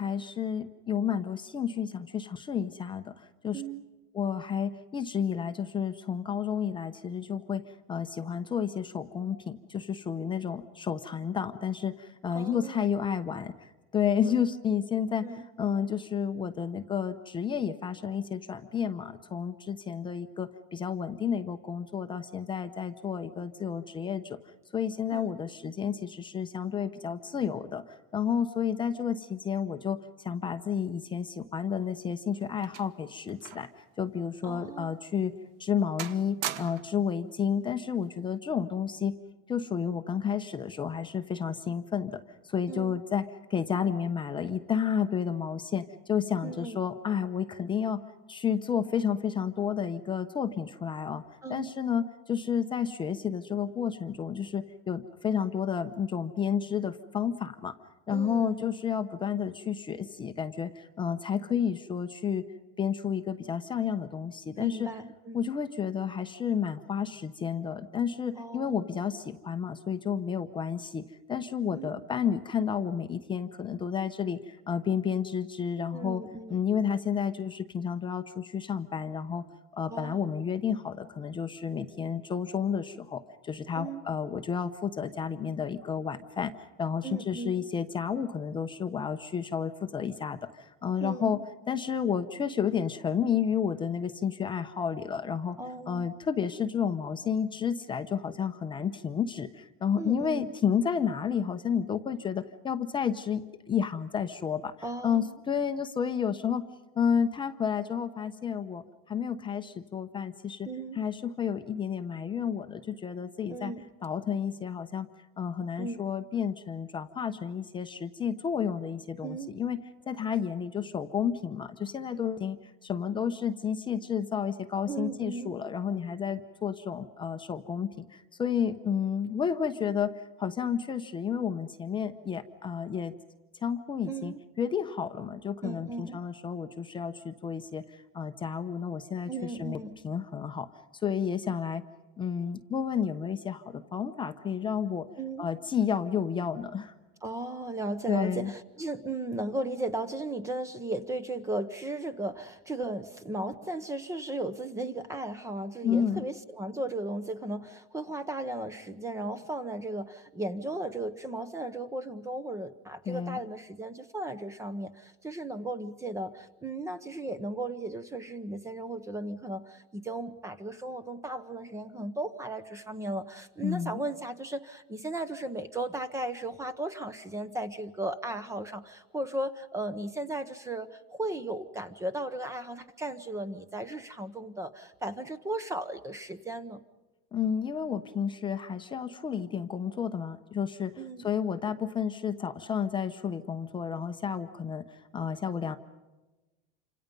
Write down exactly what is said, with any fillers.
还是有蛮多兴趣想去尝试一下的。就是嗯。我还一直以来就是从高中以来，其实就会，呃，喜欢做一些手工品，就是属于那种手残党，但是，呃，又哦。菜又爱玩。对，就是你现在嗯。嗯，就是我的那个职业也发生了一些转变嘛，从之前的一个比较稳定的一个工作，到现在在做一个自由职业者，所以现在我的时间其实是相对比较自由的。然后所以在这个期间，我就想把自己以前喜欢的那些兴趣爱好给拾起来，就比如说，哦。呃，去织毛衣，呃，织围巾。但是我觉得这种东西就属于我刚开始的时候还是非常兴奋的，所以就嗯。在给家里面买了一大堆的毛线，就想着嗯嗯。说，哎，我肯定要去做非常非常多的一个作品出来哦。但嗯。是呢，就是在学习的这个过程中，就是有非常多的那种编织的方法嘛，然后嗯。就是要不断地去学习，感觉，呃，才可以说去编出一个比较像样的东西。但是明白，嗯。我就会觉得还是蛮花时间的，但是因为我哦。比较喜欢嘛，所以就没有关系。但是我的伴侣看到我每一天可能都在这里，呃，编编织织，然嗯后，嗯，嗯。因为他现在就是平常都要出去上班，然后，呃，本来我们哦。约定好的可能就是每天周中的时候，就是他嗯。呃，我就要负责家里面的一个晚饭，然后甚至是一嗯嗯。些家务，可能都是我要去稍微负责一下的。嗯，然后嗯。但是我确实有点沉迷于我的那个兴趣爱好里了，然后，呃，哦。特别是这种毛线一织起来就好像很难停止，然后因为嗯嗯。停在哪里，好像你都会觉得要不再织一行再说吧。嗯，哦。对，就所以有时候，嗯，他回来之后发现我还没有开始做饭，其实他嗯。还是会有一点点埋怨我的，就觉得自己在嗯。倒腾一些好像，呃，很难嗯。说变成转化成一些实际作用的一些东西。嗯。因为在他眼里就手工品嘛，就现在都已经什么都是机器制造一些高新嗯嗯。技术了，然后你还在做这种，呃，手工品。所以，嗯，我也会觉得好像确实因为我们前面也呃，也相互已经嗯。约定好了嘛，就可能平嗯嗯。常的时候我就是要去做一些，呃，家务，那我现在确实没有嗯嗯。平衡好，所以也想来，嗯，问问你有没有一些好的方法可以让我，嗯。呃，既要又要呢？哦，了解了解。对。就是，嗯，能够理解到，其实你真的是也对这个织这个这个丝毛线其实确实有自己的一个爱好啊，就是也特别嗯。喜欢做这个东西，可能会花大量的时间，然后放在这个研究的这个织毛线的这个过程中，或者把这个大对。量的时间去放在这上面，这是能够理解的。嗯，那其实也能够理解，就确实你的先生会觉得你可能已经把这个生活中大部分的时间可能都花在这上面了。嗯，那想嗯。问一下，就是你现在就是每周大概是花多长时间在这个爱好上？或者说，呃，你现在就是会有感觉到这个爱好，它占据了你在日常中的百分之多少的一个时间呢？嗯，因为我平时还是要处理一点工作的嘛，就是嗯。所以我大部分是早上在处理工作，然后下午可能，呃，下午两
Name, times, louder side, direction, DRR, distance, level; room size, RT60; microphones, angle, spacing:
voice 1, 0.0-3.6 4.1-7.6 7.9-24.4 24.7-33.7 34.0-35.3 35.6-39.1 39.5-48.0 48.3-51.2 51.5-57.8 58.1-62.4 62.8-64.9 65.3-71.0 71.3-76.2 76.5-79.4 79.7-86.5 86.8-91.4 91.7-95.6 95.9-104.7 105.0-106.6 107.0-110.7 110.9-113.7 114.0-115.1 115.4-119.8 120.1-122.6 122.8-133.1 133.6-140.7 141.0-141.8 142.2-145.1 145.4-146.9 148.1-148.5 155.8-156.2 163.1-163.4 173.6-174.0 187.3-190.9 191.2-195.8, left 7 dB, 15° left, 7 dB, 0.8 m, -31 dB
voice 2, 12.3-12.8 14.3-14.5 15.2-15.4 25.1-25.4 34.4-34.9 42.7-43.0 46.4-46.8 51.4-51.7 58.1-58.7 64.6-65.5 68.4-68.8 71.7-72.0 75.9-76.6 79.9-80.3 83.8-84.0 87.0-87.6 91.0-91.4 95.6-96.1 100.0-100.5 104.8-105.4 110.6-111.0 113.5-113.9 115.8-116.1 119.2-119.5 124.9-125.6 134.1-134.4 135.6-136.2 139.3-140.0 145.2-145.5 147.2-186.8 191.0-191.3, right 2 dB, 10° right, 13 dB, 0.9 m, -36 dB
sound 1, 31.7-33.8 34.1-34.3 34.9-35.0 35.5-35.7 36.0-37.0 38.0-38.3, right 10 dB, 75° right, 1.4 m, -40 dB
29.0 x 26.0 x 5.4 m, 1.1 s
supercardioid pair, 155°, 29 cm